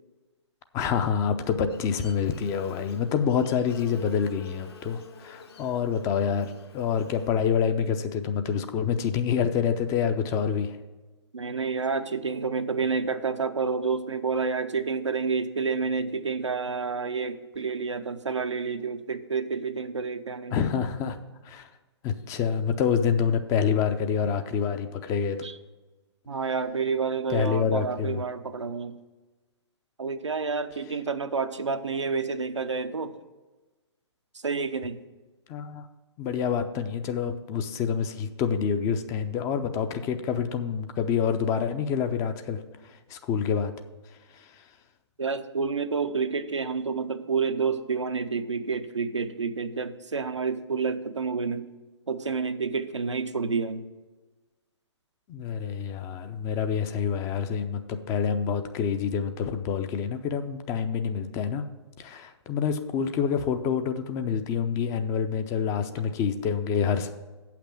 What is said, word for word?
हाँ, हाँ, अब तो पच्चीस में मिलती है वो भाई, मतलब बहुत सारी चीज़ें बदल गई हैं अब तो। और बताओ यार, और क्या पढ़ाई वढ़ाई में कैसे थे तुम? मतलब स्कूल में चीटिंग ही करते रहते थे या कुछ और भी? नहीं नहीं यार, चीटिंग तो मैं कभी नहीं करता था, पर वो दोस्त ने बोला यार चीटिंग करेंगे, इसके लिए मैंने चीटिंग का ये ले लिया था, सलाह ले ली थी उससे, कैसे चीटिंग करे क्या नहीं। अच्छा, मतलब उस दिन तुमने पहली बार करी और आखिरी बार ही पकड़े गए तुम? हाँ यार, पहली बार ही गया पहली और और बार आखिरी आखिरी बार? बार पकड़ा गया। अभी क्या यार, चीटिंग करना तो अच्छी बात नहीं है वैसे देखा जाए तो, सही है कि नहीं। हाँ, बढ़िया बात तो नहीं है। चलो, उससे तुम्हें सीख तो मिली होगी उस टाइम पे। और बताओ, क्रिकेट का फिर तुम कभी और दोबारा नहीं खेला फिर आजकल, स्कूल के बाद? यार स्कूल में तो क्रिकेट के हम तो मतलब पूरे दोस्त दीवाने थे, क्रिकेट क्रिकेट क्रिकेट, जब से हमारी स्कूल लाइफ खत्म हो गई ना, तब से मैंने क्रिकेट खेलना ही छोड़ दिया। अरे यार, मेरा भी ऐसा ही हुआ है यार, सही। मतलब पहले हम बहुत क्रेजी थे मतलब फुटबॉल के लिए ना, फिर अब टाइम भी नहीं मिलता है ना। तो मतलब स्कूल की वगैरह फ़ोटो वोटो तो तुम्हें मिलती होंगी एनुअल में, जब लास्ट में खींचते होंगे हर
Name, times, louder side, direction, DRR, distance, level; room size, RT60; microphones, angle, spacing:
voice 1, 0.7-10.8 20.5-21.2 21.4-21.7 22.0-25.4 27.3-28.2 35.5-35.9 36.2-43.7 44.3-44.4 55.3-61.6 62.0-67.1, left 7 dB, 20° left, 9 dB, 0.6 m, -27 dB
Buzz, 1.7-7.3, left 3 dB, 60° left, 1.4 m, -48 dB
voice 2, 11.3-20.6 25.4-25.6 26.3-29.0 30.0-33.1 34.4-35.0 45.2-51.7 52.1-53.8, right 5 dB, 85° right, 8 dB, 0.7 m, -29 dB
8.1 x 5.9 x 7.6 m, 1.2 s
figure-of-eight pair, 130°, 15 cm